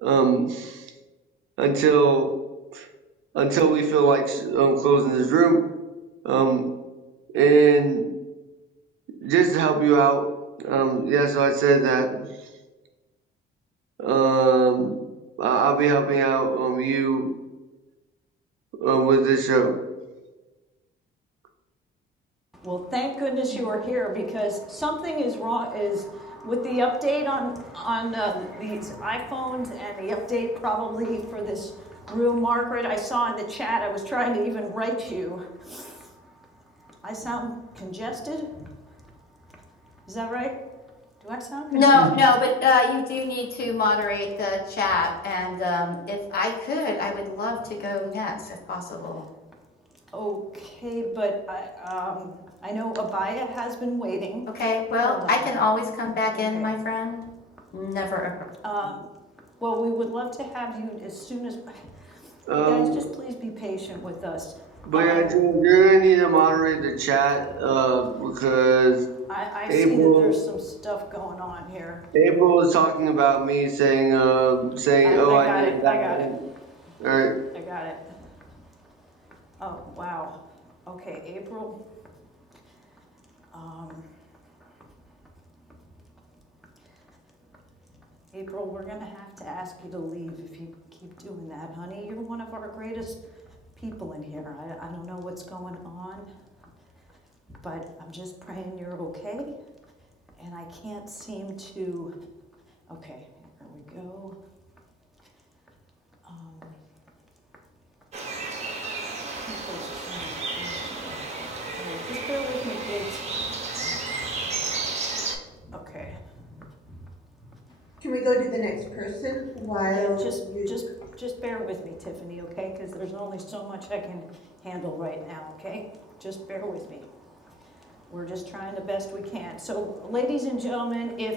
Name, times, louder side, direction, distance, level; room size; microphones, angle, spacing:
voice 1, 0.0-0.8 1.6-2.3 2.7-2.9 3.3-5.6 6.2-6.7 7.3-8.1 9.2-10.3 10.6-12.3 14.0-15.0 15.4-17.3 18.8-19.7 41.9-42.1 62.5-63.0 64.9-69.0 69.7-70.3 72.1-76.4 77.0-77.4, right 5 dB, 85° right, 0.5 m, -20 dB
voice 2, 22.5-36.4 36.8-39.1 39.5-39.6 40.1-40.5 41.2-42.0 43.6-43.7 50.1-54.4 55.0-55.5 56.3-56.7 58.6-59.1 59.6-65.3 65.6-65.7 66.5-66.6 67.4-67.5 68.0-68.1 69.3-72.2 75.0-77.1 77.5-79.2 79.6-80.6 80.9-81.8 82.5-82.8 83.5-84.1 84.6-84.7 88.3-90.7 91.0-93.1 93.8-96.4 97.6-99.5 100.4-102.2 102.9-104.4 106.2-106.8 109.5-113.5 113.8-114.8 115.6-117.0 117.4-117.5 119.9-120.4 120.7-120.8 121.2-131.3, right 1 dB, ahead, 0.8 m, -32 dB
voice 3, 41.7-49.2 54.6-57.2 57.7-58.3, left 3 dB, 50° left, 0.7 m, -24 dB
sound 1, 108.1-115.4, right 3 dB, 35° right, 0.7 m, -32 dB
voice 4, 118.0-120.7, equal, 25° left, 1.2 m, -27 dB
5.8 x 2.4 x 2.4 m
cardioid pair, 90°, 20 cm